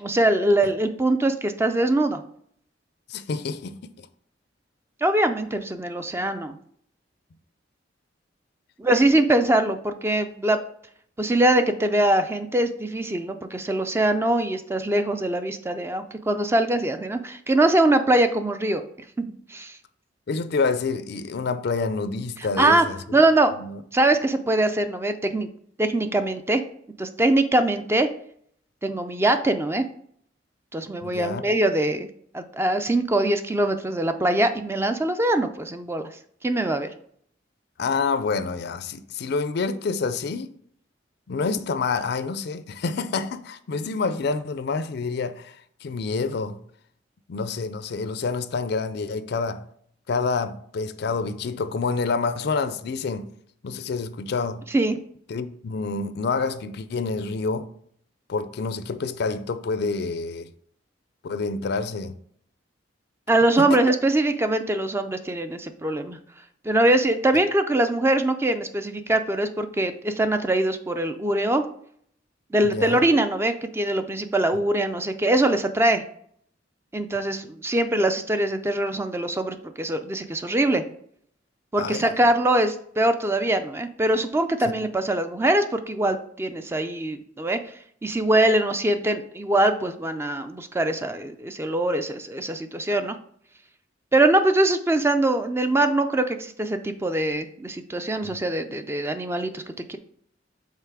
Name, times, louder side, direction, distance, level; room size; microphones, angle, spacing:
voice 1, 0.0-2.2 5.0-6.5 8.8-10.6 11.2-18.8 19.2-19.3 19.5-19.8 22.6-22.9 23.1-23.6 23.9-25.5 25.8-26.6 27.0-28.1 28.8-29.8 30.7-32.1 32.3-36.1 36.4-36.9 54.7-55.0 63.3-66.2 66.7-71.6 72.5-76.0 76.9-80.8 81.7-87.6 88.0-93.2 94.1-100.0, right 1 dB, 15° right, 0.3 m, -22 dB
voice 2, 3.1-4.1 20.3-23.2 23.6-23.8 31.0-31.4 37.8-40.5 41.3-46.6 47.3-49.6 50.1-53.3 53.6-54.6 55.3-57.7 58.3-60.5 61.2-62.1 63.6-63.8 72.6-73.0 74.5-74.6 81.8-82.1 98.3-98.4, left 4 dB, 60° left, 0.4 m, -28 dB
5.7 x 3.8 x 4.7 m
head